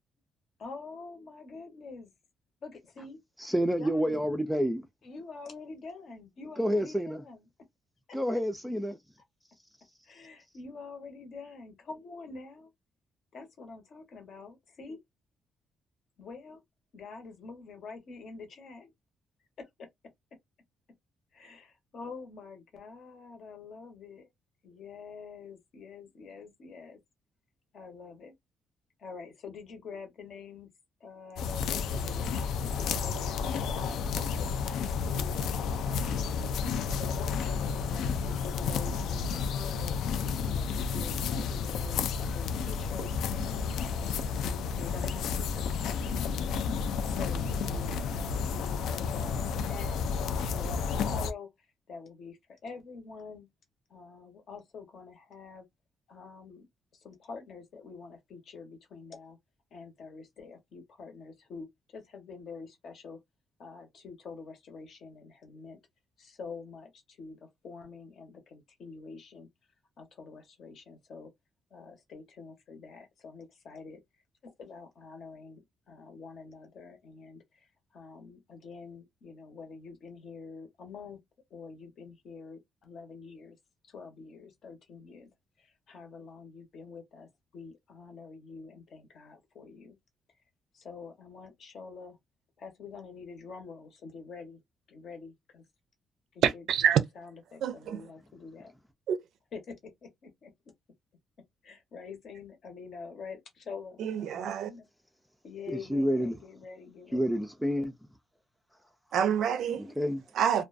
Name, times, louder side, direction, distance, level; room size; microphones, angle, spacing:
voice 1, 0.6-2.1 2.6-3.2 3.7-4.2 5.0-7.5 8.1-8.2 10.0-12.7 13.3-15.0 16.2-16.6 16.9-18.9 19.6-19.9 21.3-24.3 24.6-27.0 27.7-28.3 29.0-30.7 31.0-35.4 35.8-36.4 36.8-43.1 43.7-46.5 47.1-50.0 50.3-51.5 51.9-53.5 53.9-55.7 56.1-56.7 56.9-59.4 59.7-61.7 61.9-63.2 63.6-65.8 66.2-69.5 70.0-71.3 71.7-74.0 74.4-75.6 75.9-81.2 81.5-83.6 83.8-85.3 85.6-90.0 90.7-92.2 92.6-94.6 94.9-95.6 96.3-96.6 97.1-98.7 99.5-100.5 101.6-104.9 105.4-107.4 110.5-110.6, left 4 dB, 55° left, 0.9 m, -46 dB
voice 2, 3.4-4.9 6.6-7.2 8.1-9.0 105.7-106.3 107.1-107.9 109.8-110.2, equal, ahead, 0.3 m, -29 dB
sound 1, 31.4-51.3, left 6 dB, 85° left, 0.3 m, -31 dB
voice 3, 96.4-97.0 97.6-98.1 99.1-99.2 104.0-104.7 109.1-109.8 110.4-110.6, right 8 dB, 75° right, 0.4 m, -27 dB
2.4 x 2.2 x 2.3 m
cardioid pair, 155°, 0 cm